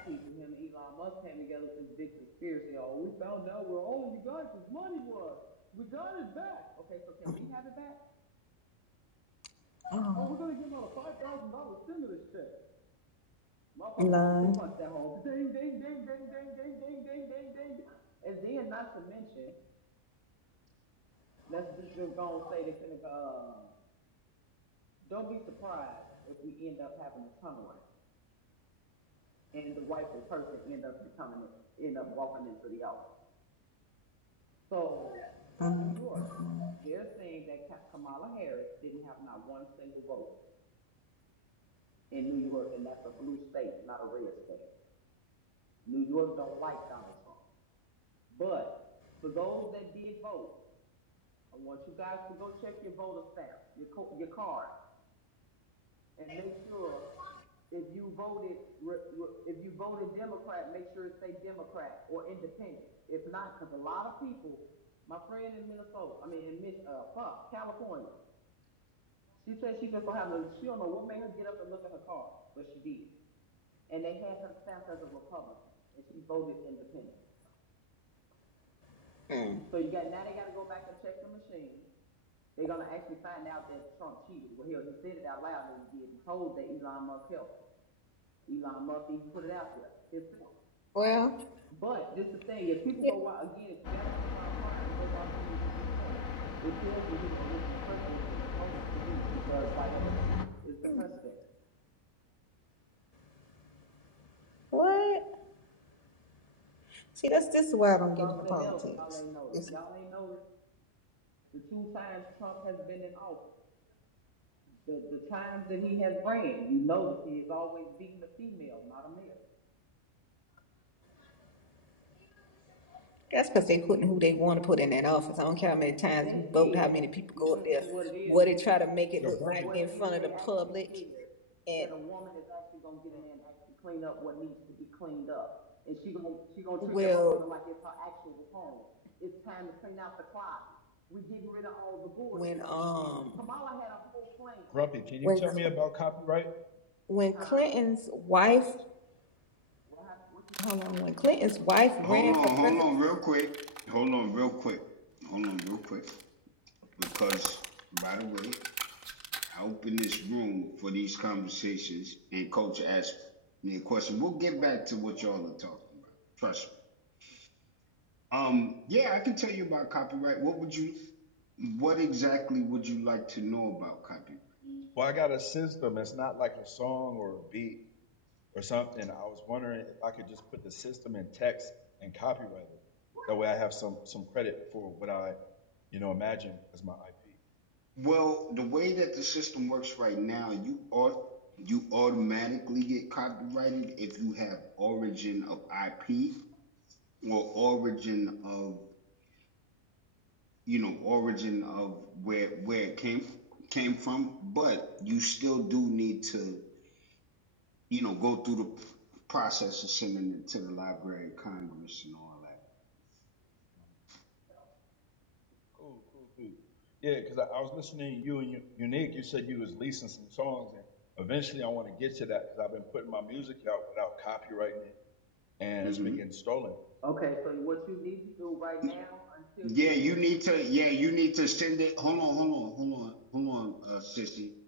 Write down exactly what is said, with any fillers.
Him and Elon Musk came together with this big conspiracy. Oh, we found out where all of you guys' money was. We got it back. Okay, so can we have it back? Oh, oh we're gonna give out a five thousand dollar stimulus check. My father punch that home. Ding, ding, ding, ding, ding, ding, ding, ding, ding, ding. And then, not to mention, let's just go and say they're gonna. Uh, don't be surprised if we end up having a turnaround. And the rightful person end up becoming, end up walking into the office. So, um, sure, they're saying that Kamala Harris didn't have not one single vote in New York, and that's a blue state, not a red state. New York don't like Donald Trump. But for those that did vote, I want you guys to go check your voter stamp, your co your card, and make sure. If you voted, if you voted Democrat, make sure it say Democrat or Independent. If not, because a lot of people, my friend in Minnesota, I mean in uh, fuck, California, she said she just don't have no, she don't know what made her get up and look at her card, but she did. And they had her stamped as a Republican, and she voted Independent. Mm. So you got now they got to go back and check the machine. They're gonna actually find out that Trump cheated. Well, he, he said it out loud that he did. He told that Elon Musk helped. Elon Musk even put it out there. Himself. Well, but this is the thing. If people go out again, if you got to go out to it tells you who the president is supposed to be because like it's the president. What? See, that's this is why I don't get into politics. Y'all ain't noticed. Y'all ain't noticed. The two times Trump has been in office, the, the times that he has ran, you notice he is always beating a female, not a male. That's because they putting who they want to put in that office. I don't care how many times you vote, how many people go up there, what they try to make it look like in front of the public. And a woman is actually going to get in and actually clean up what needs to be cleaned up. And she's going she gonna treat well, it like it's her actual home. It's time to clean out the closet. We getting rid of all the boards. When um, Kamala had a whole plan. Grumpy, can you when, tell me about copyright? When Clinton's wife, hold on, when Clinton's wife hold ran on, for hold on, real quick, hold on, real quick, hold on, real quick, because by the way, I open this room for these conversations, and Coach asked me a question. We'll get back to what y'all are talking about. Trust me. Um, yeah, I can tell you about copyright. What would you, what exactly would you like to know about copyright? Well, I got a system. It's not like a song or a beat or something. I was wondering if I could just put the system in text and copyright it. That way I have some, some credit for what I, you know, imagine as my I P. Well, the way that the system works right now, you are, you automatically get copyrighted if you have origin of I P. Or origin of, you know, origin of where where it came came from, but you still do need to, you know, go through the process of sending it to the Library of Congress and all that. Cool, cool, cool. Yeah, because I, I was listening to you and you, Unique. You said you was leasing some songs, and eventually I want to get to that because I've been putting my music out without copyrighting it, and mm-hmm. it's been getting stolen. Okay, so what you need to do right now until yeah, you need to yeah, you need to send it. Hold on, hold on, hold on, hold on, uh, sissy.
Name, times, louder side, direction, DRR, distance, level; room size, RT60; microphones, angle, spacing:
voice 1, 0.0-5.4 5.7-7.9 10.2-12.5 13.8-19.6 21.5-23.7 25.0-27.8 29.5-31.5 31.8-33.0 34.7-35.2 35.6-36.2 36.8-40.3 42.1-44.6 45.9-47.4 48.3-48.7 49.2-50.5 51.5-54.7 56.2-57.0 57.7-64.6 65.1-68.1 69.5-72.3 72.6-73.0 73.9-75.5 75.9-77.1 79.7-81.9 82.6-87.5 88.5-90.5 91.7-96.3 96.6-101.4 108.2-110.4 111.5-113.4 114.7-119.4 126.2-126.9 127.4-128.4 129.5-131.3 131.8-133.5 133.8-135.5 135.9-138.8 139.2-140.6 141.1-142.7 143.4-144.7 147.3-147.6 149.9-151.0 160.5-160.7 165.1-165.3 166.1-166.2 172.8-172.9 174.6-174.9 179.5-179.6 183.1-183.3 214.5-214.7 227.0-230.2 232.1-232.3, right 3 dB, 50° right, 4 dB, 2.3 m, -40 dB
voice 2, 9.8-10.3 14.0-14.6 35.6-36.8 56.3-56.4 79.3-79.6 90.9-91.3 93.0-93.1 100.8-101.0 104.7-105.2 106.9-108.7 109.5-109.6 123.3-127.1 127.4-127.8 128.3-130.9 131.7-131.9 136.8-137.4 142.3-143.3 145.2-145.4 147.1-148.7 150.6-152.3 152.6-152.7, left 2 dB, 30° left, 9 dB, 1.3 m, -28 dB
sound 1, 93.8-100.5, left 5 dB, 85° left, 1.8 m, -36 dB
voice 3, 129.2-129.7 133.1-133.3 144.7-146.5 175.0-177.7 178.5-181.7 182.0-182.8 183.3-185.4 185.9-187.1 215.8-216.5 217.0-220.8 221.2-224.9 225.6-226.8, left 7 dB, 65° left, 11 dB, 1.4 m, -35 dB
sound 2, 150.5-152.8 153.4-153.8 154.1-154.2 154.7-154.8 155.4-156.2 156.9-159.5 160.0-160.2, right 4 dB, 75° right, 2.4 m, -39 dB
voice 4, 152.0-153.5 153.9-154.8 155.2-156.2 157.0-157.6 157.9-158.6 159.0-159.1 159.5-163.2 163.6-166.0 166.4-166.7 167.2-167.5 168.3-171.1 171.6-174.4 188.0-191.2 191.6-196.4 197.2-198.8 200.7-203.3 203.7-206.6 207.9-208.9 209.3-212.6 214.1-214.2 225.8-226.2 228.8-228.9 229.6-234.5, right 2 dB, 15° right, 7 dB, 1.6 m, -31 dB
22.0 x 19.5 x 6.3 m, 0.88 s
omnidirectional pair, 1.4 m